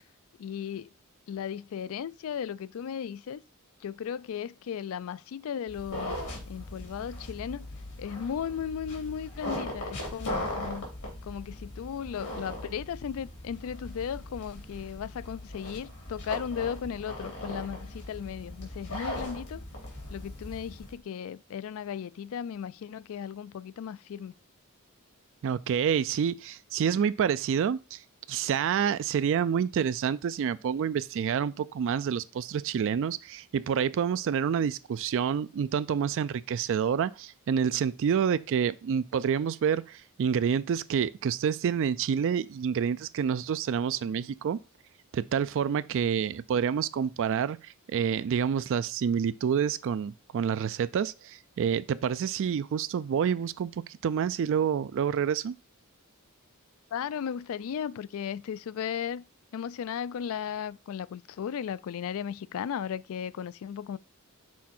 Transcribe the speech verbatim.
Y la diferencia de lo que tú me dices, yo creo que es que la masita de los empolvados chilenos es muy, muy, muy, muy, muy blandita. Es como, como que si tú lo, lo aprietas entre, entre tus dedos, como que vas a conseguir tocar un dedo con el otro, con la masita al medio. No sé, es muy blandito. Lo que tú me dijiste que era una galletita, me imagino que es algo un poquito más firme. Ok, sí, sí es muy parecido. Quizá sería muy interesante si me pongo a investigar un poco más de los postres chilenos y por ahí podemos tener una discusión un tanto más enriquecedora en el sentido de que mm, podríamos ver ingredientes que, que ustedes tienen en Chile y ingredientes que nosotros tenemos en México, de tal forma que podríamos comparar, eh, digamos, las similitudes con, con las recetas. Eh, ¿te parece si justo voy y busco un poquito más y luego, luego regreso? Claro, me gustaría porque estoy súper emocionada con la, con la cultura y la culinaria mexicana, ahora que conocí un poco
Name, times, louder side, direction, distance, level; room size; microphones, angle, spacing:
voice 1, 0.4-0.9 1.3-3.4 3.8-6.2 6.5-7.7 8.0-10.9 11.2-19.6 20.1-24.3 56.9-59.2 59.5-64.0, left 8 dB, 65° left, 0.3 m, -36 dB
sound 1, 5.7-20.9, left 1 dB, 90° left, 3.4 m, -39 dB
voice 2, 25.4-28.0 28.3-44.6 45.1-55.5, right 7 dB, 60° right, 0.3 m, -28 dB
6.3 x 4.6 x 4.3 m
head